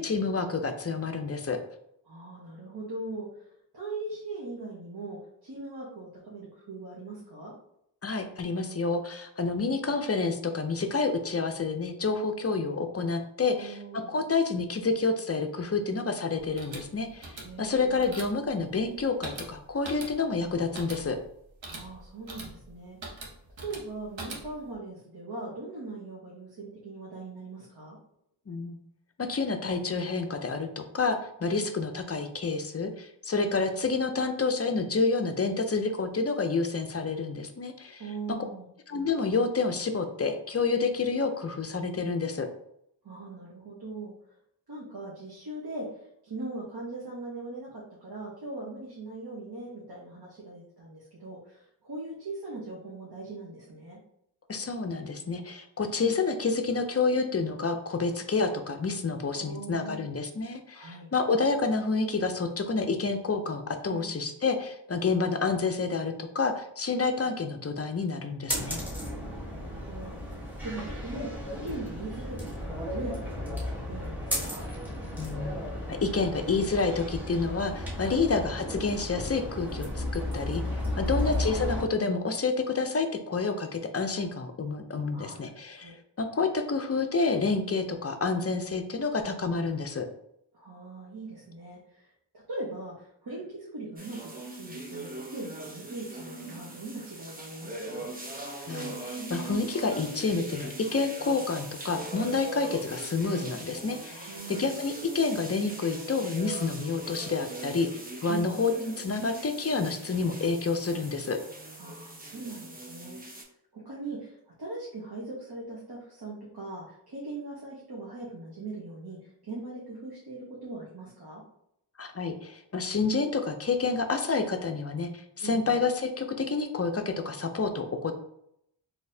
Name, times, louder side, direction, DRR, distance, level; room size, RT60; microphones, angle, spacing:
voice 1, 0.0-1.6 8.0-21.2 28.5-28.8 29.2-38.0 38.9-42.5 54.5-68.8 75.2-75.6 75.9-80.6 81.0-90.1 98.7-111.4 122.0-128.1, left 4 dB, 35° left, 7 dB, 0.4 m, -29 dB
voice 2, 2.0-7.5 13.5-14.2 17.4-18.0 21.7-23.2 23.6-28.0 31.5-31.7 33.3-33.5 38.0-38.7 43.0-44.1 44.7-54.0 56.0-56.1 59.4-60.0 60.7-61.1 63.9-64.3 69.4-74.6 78.0-78.2 80.9-81.3 84.1-84.3 85.1-85.5 85.8-85.9 90.5-98.1 104.1-104.7 108.3-108.5 111.8-113.2 113.7-121.4 125.4-125.8, right 2 dB, 55° right, -5 dB, 1.0 m, -40 dB
sound 1, 16.4-24.8, right 2 dB, 75° right, 0.9 m, -43 dB
sound 2, 68.5-81.8, left 1 dB, 5° right, 1.3 m, -34 dB
sound 3, 94.0-113.4, right 2 dB, 20° right, 0.7 m, -41 dB
3.9 x 2.8 x 2.7 m, 0.74 s
wide cardioid pair, 55°, 46 cm